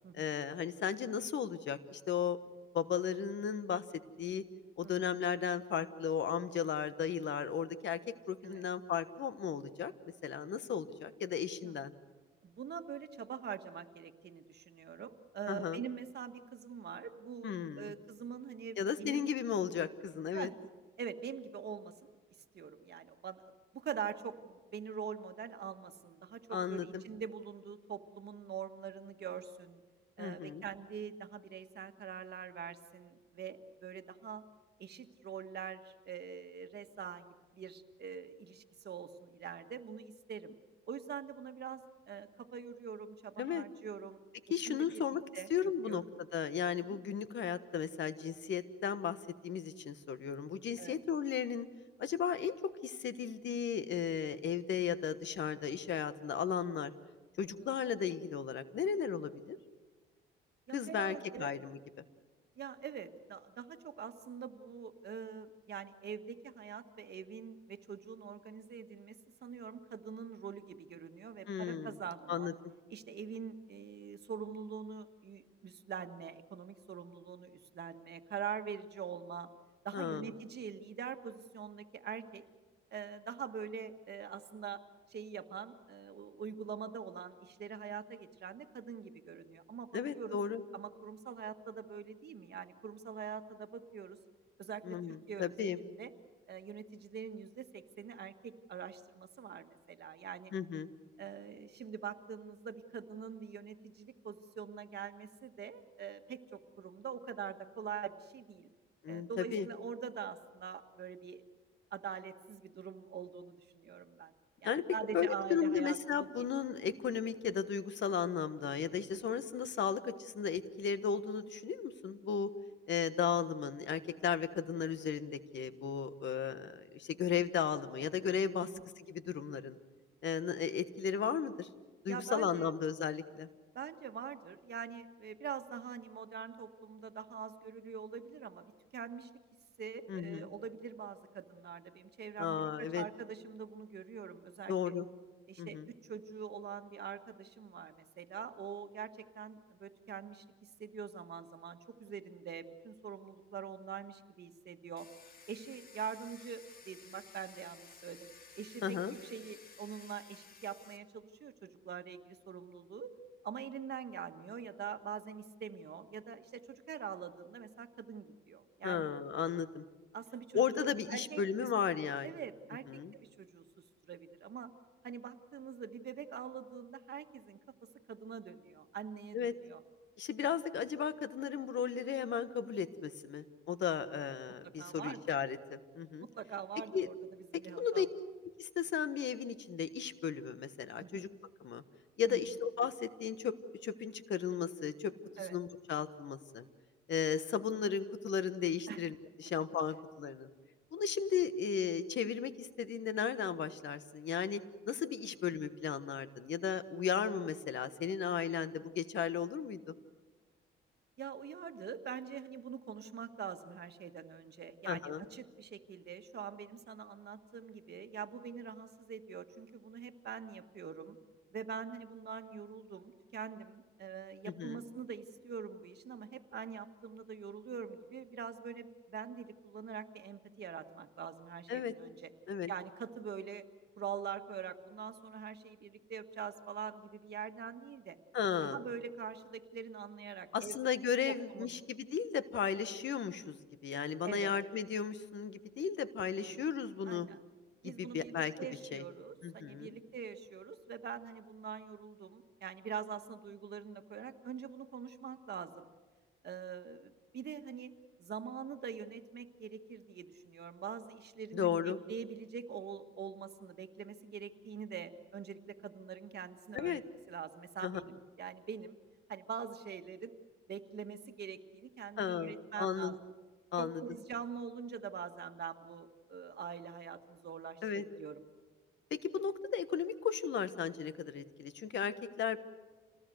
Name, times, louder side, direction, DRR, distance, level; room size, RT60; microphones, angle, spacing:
voice 1, 0.1-2.4 2.7-3.8 4.2-4.4 4.8-8.0 8.3-9.9 10.2-11.9 15.5-15.8 17.4-17.9 18.8-20.5 26.5-27.0 30.2-30.6 43.4-43.6 44.5-45.2 45.5-46.0 46.3-49.2 49.4-51.7 52.0-56.9 57.4-59.6 60.7-61.8 71.5-71.9 72.3-72.5 79.9-80.3 89.9-90.6 94.8-95.8 100.5-100.9 109.0-109.7 114.6-114.8 115.1-122.5 122.9-128.7 129.0-129.8 130.2-131.7 132.0-133.5 140.1-140.5 142.4-143.0 144.7-145.0 145.6-145.9 158.8-159.1 168.8-169.8 170.5-172.3 172.9-173.1 179.3-179.5 180.2-186.3 186.9-187.1 187.8-188.1 188.6-191.3 191.6-191.8 192.2-193.6 193.8-195.1 195.5-196.7 197.1-200.5 200.9-204.6 204.9-209.9 214.9-215.2 224.4-224.8 231.7-231.9 232.5-232.7 238.3-238.8 240.5-243.6 243.8-247.3 247.8-248.5 248.9-249.0 249.4-250.0 261.5-262.0 266.7-267.0 267.8-268.0 272.2-273.1 273.7-274.0 277.8-278.0 279.1-282.6, left 7 dB, 65° left, 14 dB, 1.4 m, -35 dB
voice 2, 4.8-5.2 8.4-8.7 11.6-11.7 12.4-19.3 20.3-20.5 21.0-22.2 22.5-29.8 30.2-34.4 34.8-37.2 37.5-40.6 40.9-44.2 44.5-45.1 45.3-46.1 46.8-47.0 50.8-51.0 57.5-57.6 60.7-61.5 62.6-69.2 69.4-72.5 72.9-79.5 79.8-82.4 82.9-84.8 85.1-90.4 90.7-94.2 94.6-96.1 96.5-100.5 101.2-108.7 109.1-111.4 111.9-114.3 114.6-116.5 123.3-123.5 128.6-128.8 132.1-132.7 133.8-138.7 138.9-139.3 139.8-144.9 145.5-145.8 146.0-150.4 150.8-155.1 155.5-158.3 158.6-163.2 163.4-169.1 170.1-171.7 172.2-172.9 173.1-173.6 174.1-174.7 175.0-177.6 178.1-179.8 184.8-185.2 186.2-187.2 187.5-188.1 191.0-191.3 192.3-192.4 195.4-195.6 198.9-199.0 211.2-221.2 221.5-232.3 232.7-233.6 234.0-238.2 238.6-240.8 241.3-241.8 244.2-244.6 246.4-246.6 247.1-247.4 247.8-255.9 256.4-257.9 258.2-261.8 262.1-267.0 267.3-268.9 269.3-270.3 270.7-273.1 273.8-278.4, right 7 dB, 55° right, 8 dB, 1.8 m, -44 dB
Domestic sounds home sounds, 155.0-161.0, left 5 dB, 45° left, 2.5 m, -57 dB
28.0 x 19.0 x 8.0 m, 1.4 s
cardioid pair, 90°, 20 cm